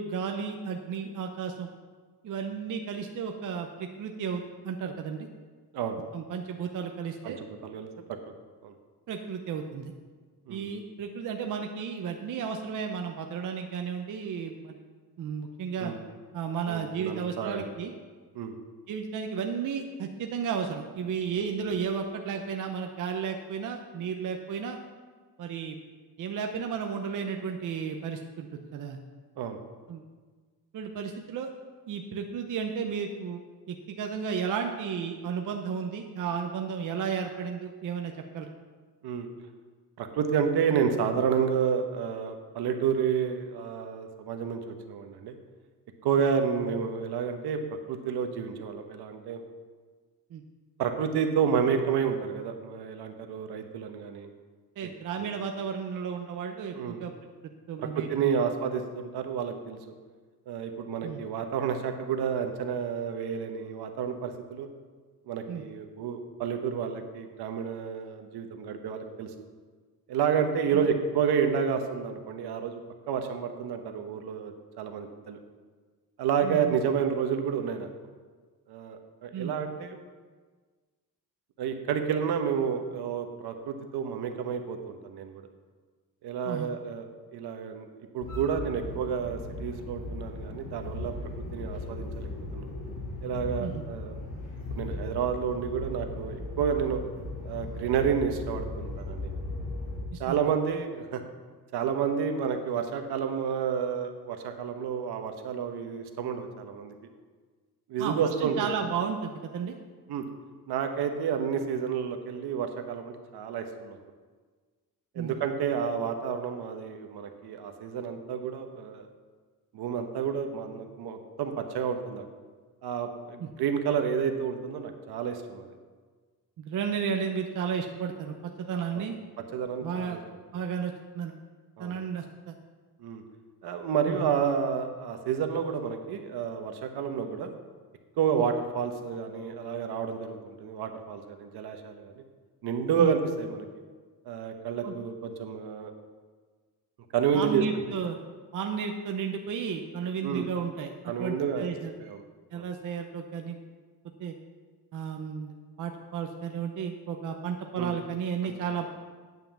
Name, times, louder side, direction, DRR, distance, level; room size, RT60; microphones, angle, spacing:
voice 1, 0.0-1.7 2.2-5.3 6.1-7.4 9.1-9.9 10.5-14.8 15.2-15.9 16.3-17.9 18.9-24.8 25.4-25.8 26.2-29.0 29.9-30.0 30.7-31.5 31.9-33.4 33.7-38.5 46.2-46.3 50.3-50.4 54.8-57.1 57.7-58.5 61.0-61.2 65.5-65.6 70.7-70.8 76.4-76.7 79.3-79.6 86.5-86.7 93.6-93.8 100.1-100.4 108.0-109.8 115.2-115.3 123.4-123.5 126.6-129.2 129.8-130.2 130.5-131.4 131.8-132.5 134.1-134.3 138.4-138.5 143.0-143.1 144.8-144.9 147.3-148.2 148.5-150.9 151.2-151.9 152.5-153.6 154.2-154.3 154.9-158.9, right 6 dB, 50° right, 4 dB, 0.7 m, -33 dB
voice 2, 7.2-7.9 8.6-8.7 10.5-10.7 15.8-16.0 16.7-17.6 18.3-18.5 29.4-29.6 39.0-39.3 40.0-45.4 46.0-47.6 47.9-49.4 50.8-54.3 54.8-54.9 55.2-55.3 56.7-57.1 57.8-59.9 60.5-64.7 65.3-69.3 70.1-72.8 73.1-74.5 74.8-75.4 76.2-77.9 78.7-80.0 81.6-85.5 86.2-87.9 88.1-91.1 91.5-92.7 93.2-94.1 94.7-97.0 97.4-99.3 100.2-101.2 101.7-106.9 107.9-108.8 110.1-110.2 110.7-114.0 115.1-119.1 119.7-122.3 122.8-125.7 128.9-129.1 129.5-130.2 131.8-132.0 133.0-133.2 133.6-137.5 138.2-142.1 142.6-143.7 144.2-145.9 147.1-147.6 150.2-150.5 151.1-151.7 152.0-152.2 152.5-152.6 157.8-158.0 158.4-158.8, right 7 dB, 75° right, 6 dB, 1.1 m, -30 dB
sound 1, 88.2-100.1, left 2 dB, 50° left, 2.5 m, -37 dB
9.3 x 5.7 x 7.1 m, 1.4 s
cardioid pair, 170°, 39 cm